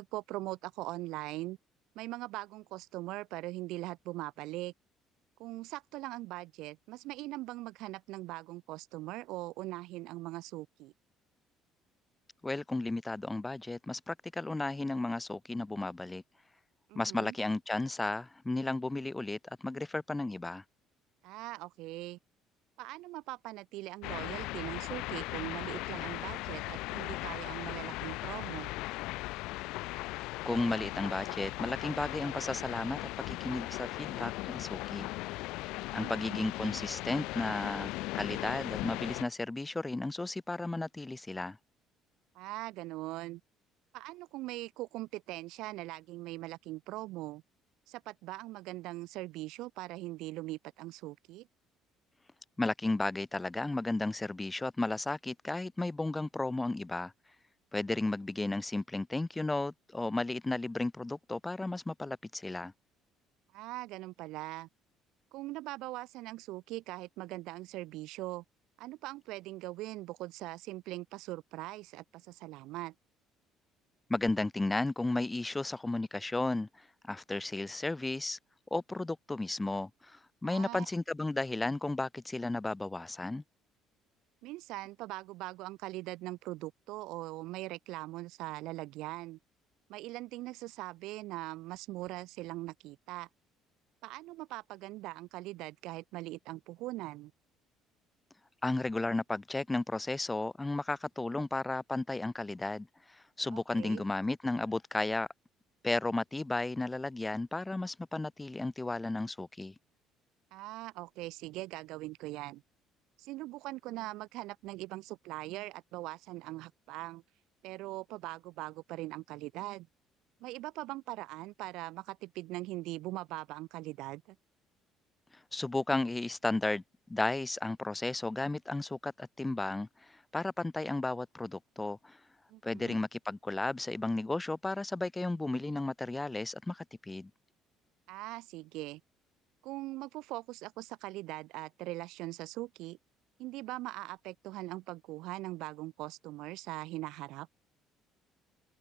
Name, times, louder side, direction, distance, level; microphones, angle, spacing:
voice 1, 0.0-1.6 2.0-4.7 5.4-10.9 16.9-17.3 21.2-22.2 22.8-28.7 36.0-36.1 42.4-43.4 43.9-47.4 47.9-51.5 63.5-64.7 65.3-68.4 68.8-72.9 80.4-80.9 84.4-89.4 89.9-93.3 94.0-97.3 103.5-104.0 110.5-112.6 113.2-117.2 117.6-119.9 120.4-124.4 132.5-133.0 138.1-139.0 139.6-143.0 143.4-147.5, right 18 dB, 80° right, 1.9 m, -41 dB
voice 2, 12.4-16.2 17.0-20.6 30.5-35.1 35.9-41.6 52.6-57.1 57.7-62.7 74.1-78.4 78.7-83.4 98.6-105.3 105.8-109.7 125.5-126.8 127.1-132.2 132.6-137.3, left 2 dB, 10° left, 1.8 m, -34 dB
sound 1, 24.0-39.2, left 21 dB, 85° left, 0.7 m, -38 dB
cardioid pair, 145°, 0 cm